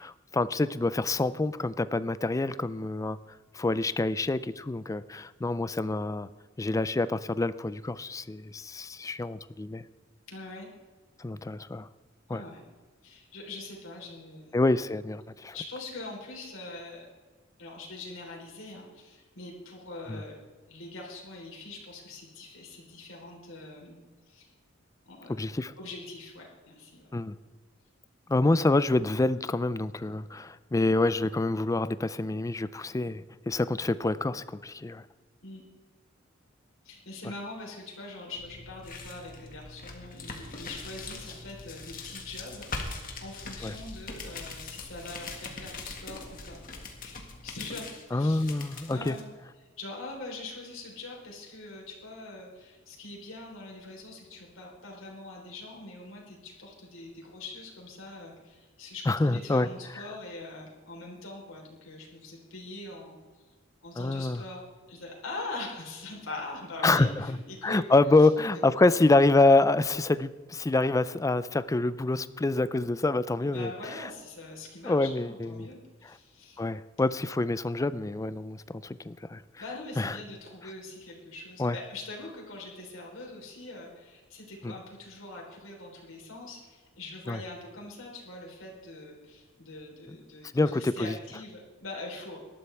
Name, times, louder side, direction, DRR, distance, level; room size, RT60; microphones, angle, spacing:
voice 1, 0.0-3.2 3.5-6.3 6.6-9.8 11.2-11.9 12.3-12.4 14.5-15.5 20.1-20.2 25.3-25.7 27.1-27.3 28.3-35.0 43.6-43.7 48.1-49.1 59.1-59.7 64.0-64.4 66.8-67.4 67.6-73.7 74.8-75.7 76.6-79.4 80.0-80.2 81.6-81.8 84.6-84.7 87.3-87.4 90.5-91.2, left 2 dB, 15° left, 15 dB, 0.4 m, -26 dB
voice 2, 10.3-10.7 12.3-12.7 13.0-14.5 15.5-17.1 17.6-20.4 20.7-24.0 24.3-24.5 25.1-25.3 25.8-27.1 35.4-35.6 36.8-46.6 47.0-48.6 48.9-49.2 49.8-63.2 63.8-64.6 64.9-67.8 68.2-68.3 73.4-76.6 79.6-92.4, left 2 dB, 75° left, -2 dB, 3.8 m, -43 dB
sound 1, 38.3-49.2, left 3 dB, 45° left, 1.8 m, -42 dB
19.0 x 12.5 x 3.4 m, 1.3 s
head